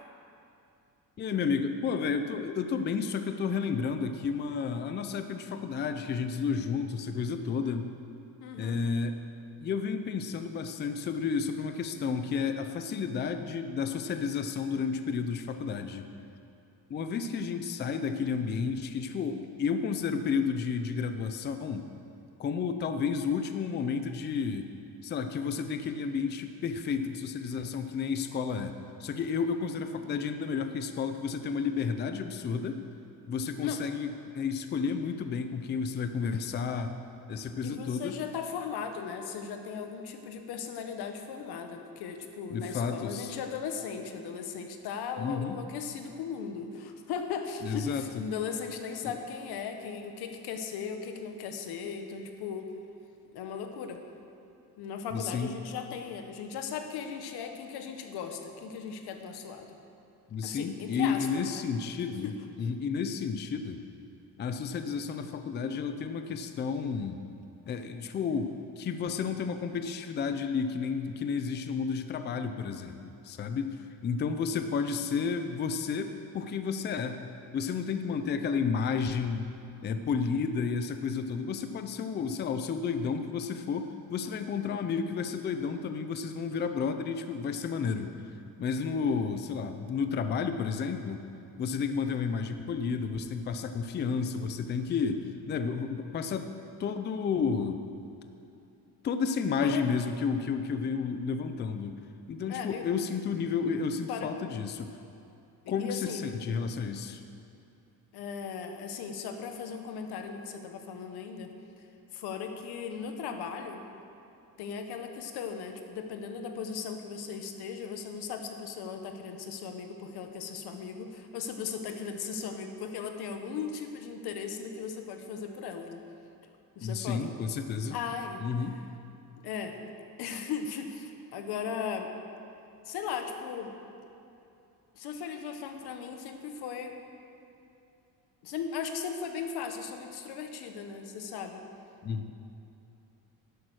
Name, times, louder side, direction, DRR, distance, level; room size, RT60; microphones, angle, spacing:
voice 1, 1.2-7.9 8.6-9.2 9.6-16.1 16.9-21.9 22.4-24.7 25.0-32.8 33.3-36.9 37.3-38.2 42.5-43.4 45.2-45.6 47.6-48.1 49.0-49.1 55.1-55.5 60.3-62.3 62.6-63.8 64.4-67.2 67.7-77.2 77.5-79.5 79.8-88.1 88.6-91.2 91.6-96.5 96.8-97.8 99.0-102.0 102.3-104.9 105.7-107.2 126.8-128.0 128.4-128.8 142.0-142.3, left 5 dB, 30° left, 8 dB, 0.5 m, -31 dB
voice 2, 8.4-8.8 33.6-33.8 37.6-52.7 53.3-54.0 54.8-59.8 60.4-61.6 62.2-62.4 99.6-99.9 102.5-102.9 104.1-104.3 105.6-106.3 108.1-111.5 112.1-113.8 114.6-126.0 126.7-127.3 127.9-128.4 129.4-129.8 130.2-132.1 132.8-133.7 134.9-137.0 138.4-141.6, left 6 dB, 85° left, 6 dB, 1.3 m, -37 dB
11.5 x 11.0 x 6.3 m, 2.7 s
cardioid pair, 165°, 38 cm